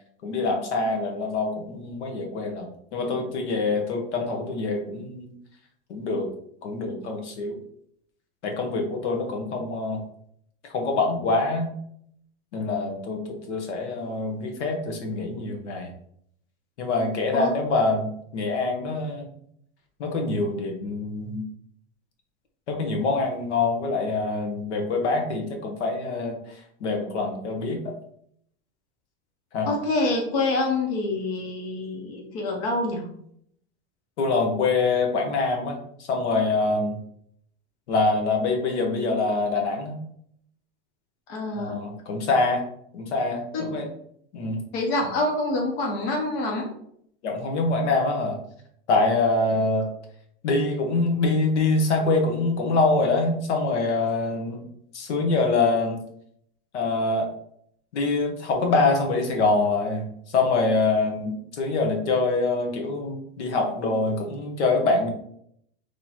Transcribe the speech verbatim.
cũng đi làm xa rồi lâu lâu cũng mới về quê lần. Nhưng mà tôi tôi về tôi tranh thủ tôi về cũng cũng được cũng được hơn xíu. Tại công việc của tôi nó cũng không ờ, không có bận quá, nên là tôi tôi, tôi sẽ ờ, viết phép, tôi suy nghĩ nhiều ngày. Nhưng mà kể ra Ủa, nếu mà Nghệ An nó nó có nhiều điểm, nó có nhiều món ăn ngon, với lại ờ, về quê bác thì chắc cũng phải ờ, về một lần cho biết đó ơ ha. thế quê ông thì thì ở đâu nhỉ? Tôi là quê Quảng Nam á, xong rồi ờ, là là bây bây giờ bây giờ là Đà Nẵng á. Ờ, Ờ, cũng xa cũng xa tôi đúng đấy. Ừ. thấy giọng ông không giống Quảng Nam lắm. Giọng không giống Quảng Nam á hả? Tại ờ, đi cũng đi đi xa quê cũng cũng lâu rồi đấy, xong rồi ờ, xưa đến giờ là ờ, đi học cấp ba xong rồi đi Sài Gòn rồi, xong rồi uh, xưa đến giờ là chơi ờ, kiểu đi học đồ cũng chơi với bạn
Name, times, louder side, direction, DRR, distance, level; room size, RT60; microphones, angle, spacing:
voice 1, 0.2-5.3 5.9-6.3 6.6-7.6 8.4-10.0 10.7-11.7 12.5-15.9 16.8-18.1 18.3-19.3 20.0-21.4 22.7-26.4 26.8-27.9 29.5-29.7 34.2-35.8 36.1-37.0 37.9-40.0 41.5-42.7 42.9-43.9 44.3-44.6 47.2-48.4 48.9-49.9 50.4-54.6 54.9-56.0 56.7-57.3 57.9-65.1, left 3 dB, 85° left, 2 dB, 1.3 m, -25 dB
voice 2, 29.7-33.1 41.3-41.8 43.5-43.6 44.7-46.7, left 2 dB, 65° left, 0 dB, 1.5 m, -26 dB
3.3 x 2.9 x 4.2 m, 0.69 s
hypercardioid pair, 115°, 34 cm